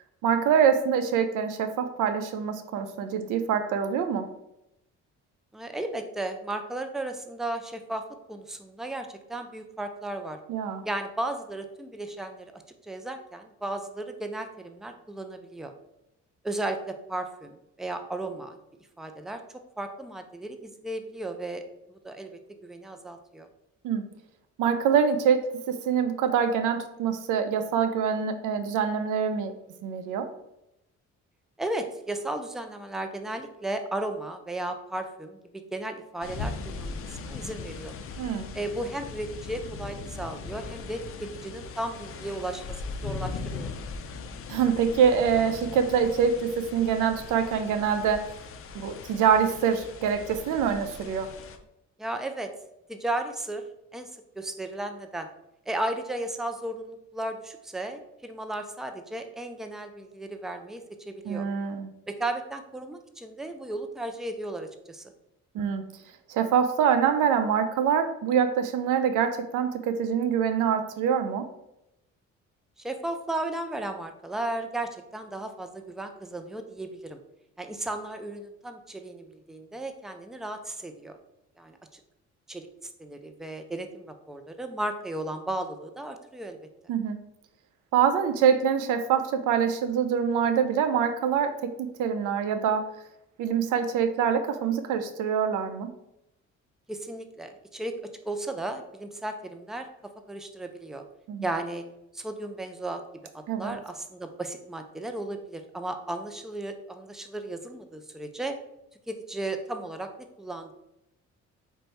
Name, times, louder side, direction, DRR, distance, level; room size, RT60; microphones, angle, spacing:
voice 1, 0.2-4.3 10.5-10.8 23.8-24.0 24.6-29.5 29.8-30.3 38.2-38.5 44.5-48.3 48.7-51.3 61.2-61.9 65.5-65.8 66.3-71.5 86.9-87.2 87.9-92.9 93.4-95.9 101.3-101.5 103.5-103.8, right 7 dB, 85° right, 9 dB, 0.6 m, -25 dB
voice 2, 5.5-8.0 8.3-10.4 10.8-15.7 16.4-18.6 19.0-19.4 19.8-23.5 31.6-35.4 35.7-37.9 38.5-43.7 52.0-52.5 52.9-53.6 53.9-55.3 55.7-61.5 62.1-65.1 72.8-77.2 77.6-81.2 81.6-82.0 82.5-86.6 96.9-99.9 100.3-101.0 101.4-101.8 102.1-103.0 103.3-108.6 109.1-110.1 110.4-110.7, right 2 dB, ahead, 6 dB, 0.5 m, -35 dB
sound 1, 36.2-51.6, left 4 dB, 45° left, 0.6 m, -39 dB
4.5 x 2.6 x 4.5 m, 0.85 s
cardioid pair, 90°, 30 cm